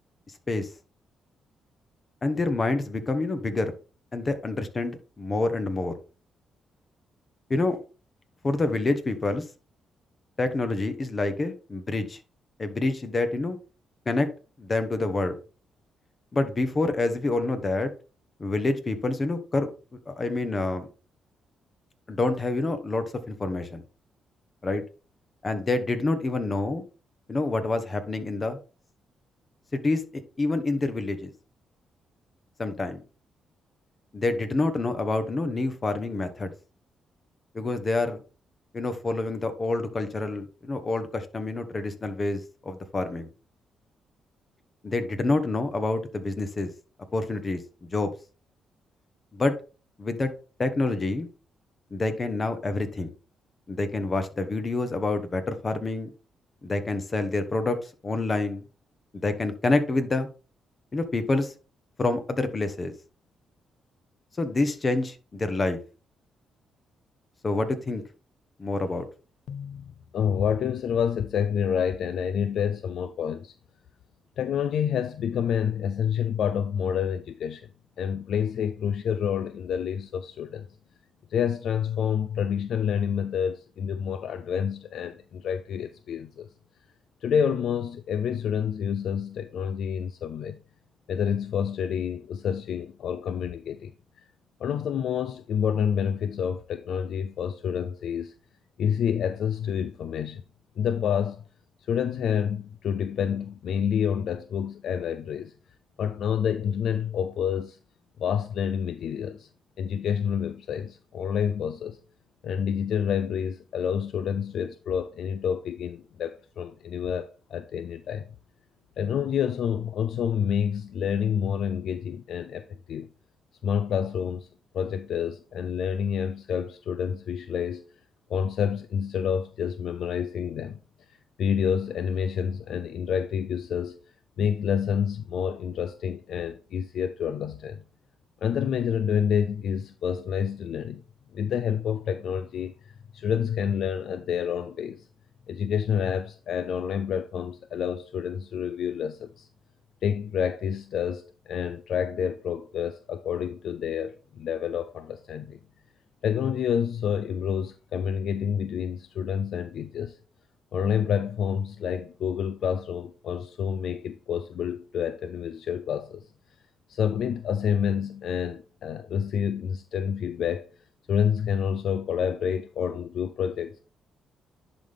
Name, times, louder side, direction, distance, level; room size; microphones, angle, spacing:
voice 1, 2.2-3.7 4.1-5.9 7.5-7.8 8.4-9.4 10.4-12.2 12.6-13.6 14.1-14.3 14.6-15.4 16.3-17.9 18.4-19.7 20.1-20.9 22.1-23.8 24.6-24.8 25.4-26.8 27.3-28.6 29.7-31.3 32.6-33.0 34.1-36.5 37.5-38.2 38.7-43.3 44.8-46.7 47.1-48.1 49.3-49.5 50.0-50.3 50.6-51.3 51.9-53.1 53.7-56.1 56.6-58.6 59.1-60.3 60.9-61.5 62.0-62.9 64.4-65.8 67.4-68.0 68.6-69.0, left 2 dB, 35° left, 1.3 m, -27 dB
voice 2, 69.5-73.5 74.4-77.7 78.0-80.7 81.3-86.5 87.2-90.6 91.1-93.9 94.2-94.3 94.6-98.3 98.8-100.4 100.8-101.4 101.8-105.5 106.0-107.8 108.2-109.5 109.8-112.0 112.4-118.3 119.0-123.1 123.6-124.5 124.7-127.8 128.3-130.8 131.1-134.0 134.4-137.8 138.4-141.0 141.3-145.1 145.5-149.5 150.0-155.6 156.2-160.2 160.7-166.3 166.9-170.7 171.1-173.8, left 8 dB, 70° left, 0.4 m, -28 dB
10.5 x 4.1 x 3.6 m
cardioid pair, 70°, 0 cm